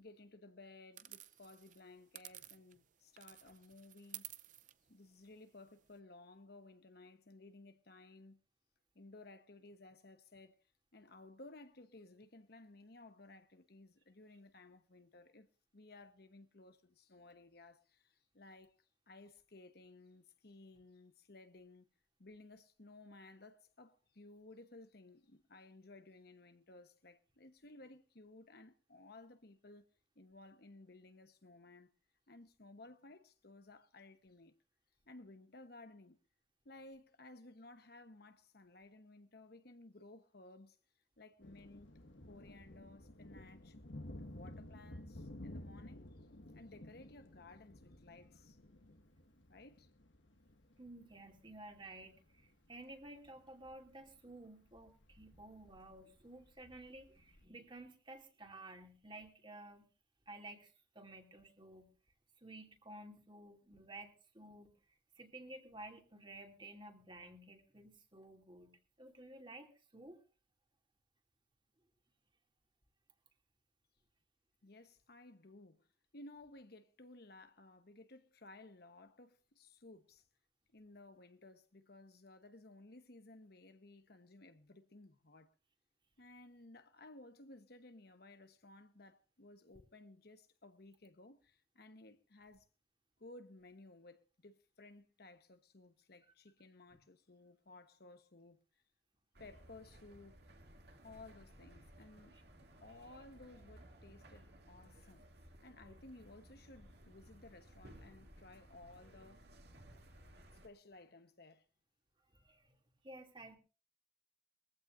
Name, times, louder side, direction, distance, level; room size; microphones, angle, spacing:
voice 1, 0.0-4.3 4.9-8.4 8.9-10.6 10.9-15.5 15.7-18.8 19.1-21.9 22.2-29.8 30.2-31.9 32.3-34.5 35.1-36.2 36.6-40.8 41.2-41.9 42.3-43.8 44.2-46.1 46.5-48.6 49.5-49.9 74.6-75.9 76.1-80.2 80.7-85.5 86.2-92.6 93.2-98.6 99.4-100.4 101.0-105.3 105.6-109.5 110.6-111.6, left 2 dB, 55° left, 1.1 m, -58 dB
sound 1, 1.0-2.9 3.2-6.0, right 13 dB, 40° right, 0.7 m, -54 dB
sound 2, 41.4-57.4, left 1 dB, 80° left, 1.8 m, -54 dB
voice 2, 50.8-59.9 60.3-61.9 62.4-64.7 65.2-70.2 102.3-102.4 112.3-112.8 113.0-113.6, right 2 dB, 25° right, 2.5 m, -54 dB
sound 3, 99.3-110.7, right 1 dB, 60° right, 2.5 m, -59 dB
21.5 x 15.0 x 2.6 m
head